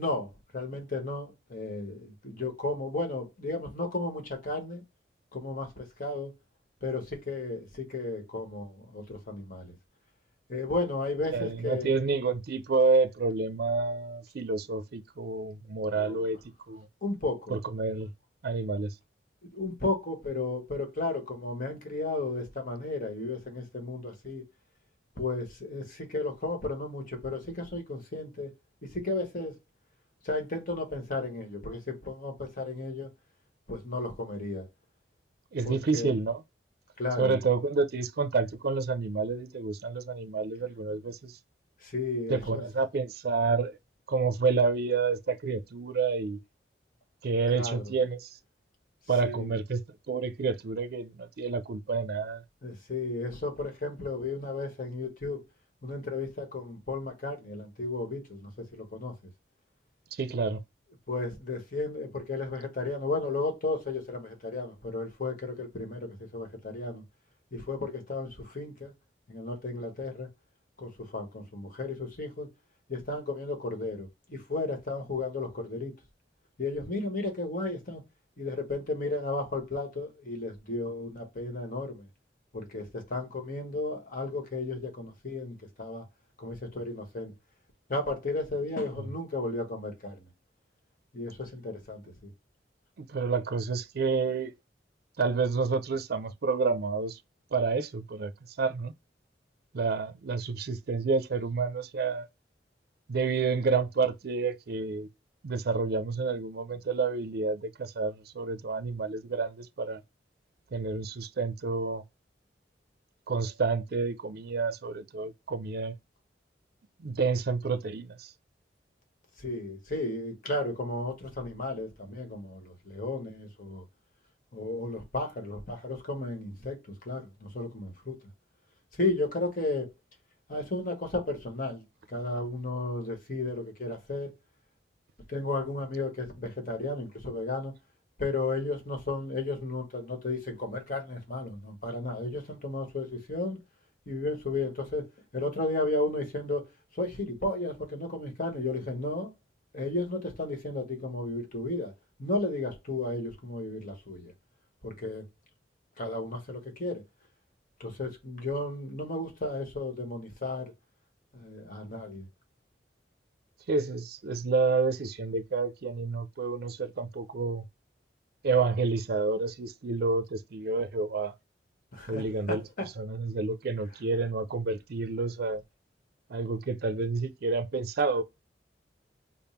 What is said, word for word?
No, realmente no. Eh, yo como, bueno, digamos, no como mucha carne, como más pescado, pero sí que, sí que como otros animales. Eh, bueno, hay veces Eh, No que tienes ningún tipo de problema filosófico, moral o ético un por poco, comer animales. un poco, pero, pero claro, como me han criado de esta manera y vives en este mundo así, pues eh, sí que los como, pero no mucho, pero sí que soy consciente y sí que a veces, o sea, intento no pensar en ello, porque si pongo a pensar en ello, pues no los comería, Es porque, difícil, ¿no? Sobre claro, todo cuando tienes contacto con los animales y te gustan los animales, algunas veces sí, te eso pones es, a pensar cómo fue la vida de esta criatura y qué derecho claro, tienes para sí, comerte esta pobre criatura que no tiene la culpa de nada. eh, sí, eso por ejemplo vi una vez en YouTube una entrevista con Paul McCartney, el antiguo Beatles, no sé si lo conoces. Sí, claro. Pues defiende, porque él es vegetariano. Bueno, luego todos ellos eran vegetarianos, pero él fue creo que el primero que se hizo vegetariano. Y fue porque estaba en su finca, en el norte de Inglaterra, con su, fam- con su mujer y sus hijos, y estaban comiendo cordero. Y fuera estaban jugando los corderitos. Y ellos, mira, mira qué guay están. Y de repente miran abajo al plato y les dio una pena enorme, porque se estaban comiendo algo que ellos ya conocían y que estaba, como dices tú, era inocente. A partir de ese día, ellos Mm. nunca volvió a comer carne. Y eso es interesante, sí. Pero la cosa es que tal vez nosotros estamos programados para eso, para cazar, ¿no? La, la subsistencia del ser humano se ha debido en gran parte a que desarrollamos en algún momento la habilidad de cazar sobre todo animales grandes para tener un sustento constante de comida, sobre todo comida densa en proteínas. Sí, sí, claro, y como otros animales también, como los leones o, o- o los pájaros. Los pájaros comen insectos, claro, no solo comen fruta. Sí, yo creo que ah, eso es una cosa personal. Cada uno decide lo que quiere hacer. Tengo algún amigo que es vegetariano, incluso vegano, pero ellos no son, ellos no te, no te dicen comer carne es malo, no, para nada. Ellos han tomado su decisión y viven su vida. Entonces, el otro día había uno diciendo, soy gilipollas porque no comes carne. Yo le dije, no, ellos no te están diciendo a ti cómo vivir tu vida. No le digas tú a ellos cómo vivir la suya, porque cada uno hace lo que quiere. Entonces, yo no me gusta eso demonizar eh, a nadie. Sí, esa es, es la decisión de cada quien y no puede uno ser tampoco evangelizador así estilo testigo de Jehová, obligando a las personas a hacer lo que no quieren o a convertirlos a algo que tal vez ni siquiera han pensado.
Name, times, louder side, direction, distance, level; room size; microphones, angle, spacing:
voice 1, 0.0-4.8 5.3-6.3 6.8-9.7 10.5-11.9 15.9-16.4 17.0-17.6 19.4-24.5 25.2-28.5 28.9-29.6 30.2-33.1 33.7-34.7 35.6-36.1 37.0-37.4 41.8-42.6 47.5-47.8 49.2-49.5 52.6-55.4 55.8-59.1 61.1-67.0 67.5-68.9 69.3-70.3 70.8-72.5 72.9-75.9 76.6-78.0 78.4-82.1 82.5-86.0 86.4-87.3 87.9-90.3 91.1-92.3 119.4-123.8 124.5-128.2 128.9-129.9 130.5-131.8 132.1-134.3 135.3-137.7 138.2-143.6 144.1-145.1 145.3-146.6 146.9-149.3 149.7-151.9 152.2-154.3 154.8-155.2 156.0-157.0 157.8-160.7 161.3-162.3 171.9-172.9, left 2 dB, 50° left, 1.3 m, -34 dB
voice 2, 11.3-16.4 16.7-16.9 17.5-18.1 18.4-18.9 35.5-36.4 37.2-41.3 42.3-43.8 44.1-46.4 47.2-48.3 49.1-49.8 50.1-52.4 60.1-60.6 93.0-94.5 95.2-97.2 97.5-98.3 98.6-98.9 99.7-102.3 103.1-105.1 105.4-110.0 110.7-112.0 113.3-115.9 117.0-118.3 163.7-167.6 168.4-171.3 172.1-172.6 173.0-175.6 176.3-178.2, right 4 dB, 60° right, 0.5 m, -29 dB
3.6 x 2.1 x 4.2 m
head